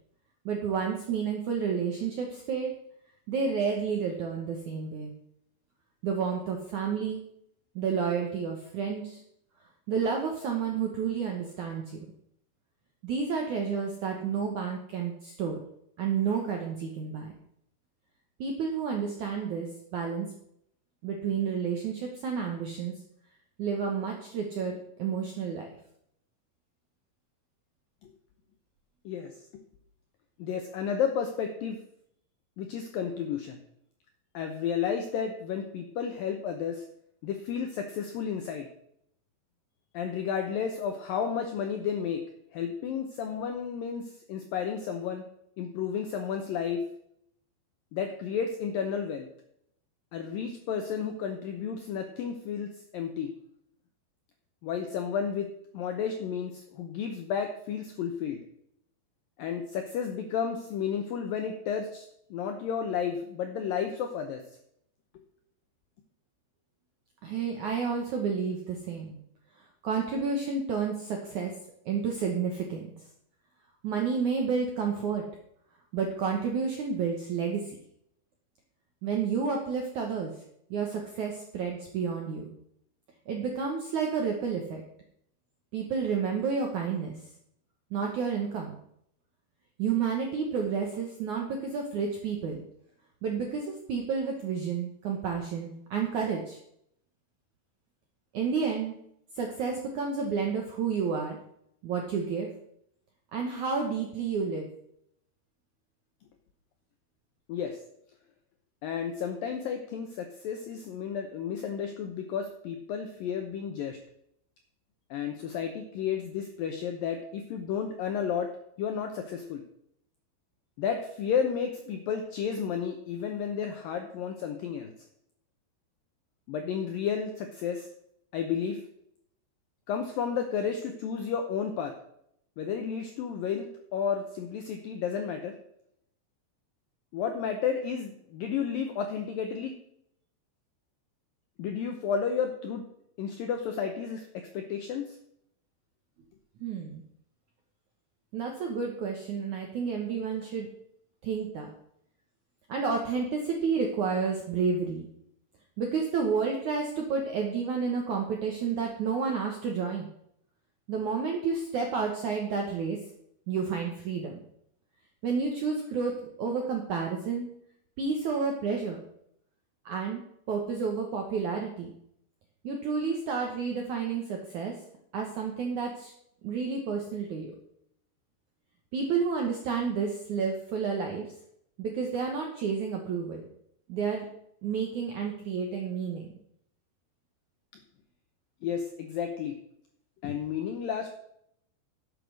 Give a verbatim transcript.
But once meaningful relationships fade, they rarely return the same way. The warmth of family, the loyalty of friends, the love of someone who truly understands you. These are treasures that no bank can store and no currency can buy. People who understand this balance between relationships and ambitions live a much richer emotional life. Yes, there's another perspective which is contribution. I've realized that when people help others, they feel successful inside, and regardless of how much money they make, helping someone means inspiring someone, improving someone's life, that creates internal wealth. A rich person who contributes nothing feels empty, while someone with modest means who gives back feels fulfilled. And success becomes meaningful when it touches not your life but the lives of others. I, I also believe the same. Contribution turns success into significance. Money may build comfort, but contribution builds legacy. When you uplift others, your success spreads beyond you. It becomes like a ripple effect. People remember your kindness, not your income. Humanity progresses not because of rich people, but because of people with vision, compassion, and courage. In the end, success becomes a blend of who you are, what you give, and how deeply you live. Yes, and sometimes I think success is min- misunderstood because people fear being judged, and society creates this pressure that if you don't earn a lot, you are not successful. That fear makes people chase money even when their heart wants something else. But in real success, I believe, comes from the courage to choose your own path. Whether it leads to wealth or simplicity doesn't matter. What mattered is, did you live authentically? Did you follow your truth instead of society's expectations? Hmm. That's a good question, and I think everyone should think that. And authenticity requires bravery because the world tries to put everyone in a competition that no one asked to join. The moment you step outside that race, you find freedom. When you choose growth over comparison, peace over pressure, and purpose over popularity, you truly start redefining success as something that's really personal to you. People who understand this live fuller lives because they are not chasing approval, they are making and creating meaning. Yes, exactly. And meaning lasts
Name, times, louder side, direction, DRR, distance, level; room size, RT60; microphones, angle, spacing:
voice 1, 0.5-2.7 3.3-5.1 6.0-7.2 7.8-9.2 9.9-12.0 13.0-15.6 16.0-17.3 18.4-20.3 21.0-22.9 23.6-25.7 67.2-69.2 69.6-71.5 71.9-72.9 73.8-75.2 75.9-77.8 79.0-80.4 80.7-82.4 83.3-84.8 85.7-87.2 87.9-88.8 89.8-92.6 93.2-96.6 98.3-98.9 99.4-101.4 101.8-102.5 103.3-104.7 146.6-147.0 148.3-150.7 151.2-151.7 152.7-155.1 155.8-160.1 160.9-163.0 163.5-164.4 165.2-167.5 168.0-169.0 169.9-170.2 170.5-171.9 172.6-174.8 175.1-176.1 176.4-177.5 178.9-181.3 181.8-183.4 183.9-184.3 184.6-186.3, right 5 dB, 75° right, 1 dB, 1.8 m, -30 dB
voice 2, 30.4-31.8 32.6-33.6 34.3-36.9 37.2-38.7 39.9-42.2 42.5-44.0 44.3-45.2 45.6-46.8 47.9-49.3 50.1-53.3 54.6-55.5 55.7-58.4 59.4-62.1 62.3-64.4 107.5-107.8 108.8-114.0 115.1-118.5 118.8-119.6 120.8-124.9 126.5-127.9 128.3-128.8 129.9-131.9 132.6-135.5 137.1-139.7 141.6-142.8 143.2-144.3 144.5-145.2 188.6-189.5 190.2-191.1, left 7 dB, 80° left, 5 dB, 2.0 m, -32 dB
12.0 x 7.8 x 6.3 m, 0.73 s
omnidirectional pair, 5.3 m